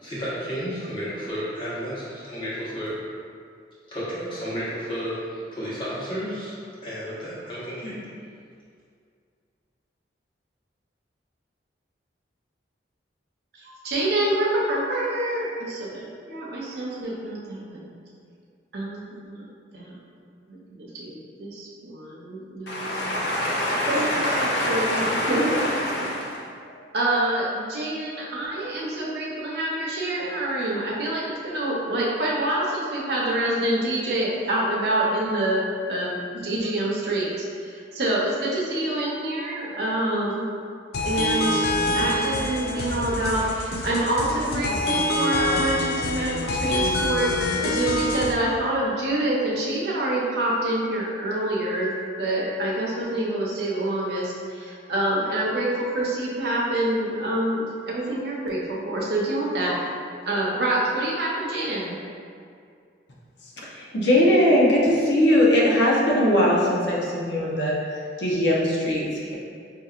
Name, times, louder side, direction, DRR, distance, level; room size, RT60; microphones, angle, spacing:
voice 1, 0.0-3.0 3.9-8.2, equal, 25° left, -10 dB, 1.1 m, -32 dB
voice 2, 13.6-17.9 18.7-19.5 19.7-20.0 20.5-23.0 23.9-25.6 25.9-26.1 26.6-35.6 35.9-40.4 41.0-41.7 41.9-51.9 52.2-59.9 60.3-62.0, right 1 dB, 60° right, -4 dB, 0.7 m, -26 dB
voice 3, 22.7-26.4 63.9-67.7 68.2-69.3, left 1 dB, 75° left, -4 dB, 0.7 m, -21 dB
sound 1, 40.9-48.3, left 1 dB, 55° left, 0.3 m, -26 dB
5.1 x 2.8 x 2.4 m, 2.2 s
head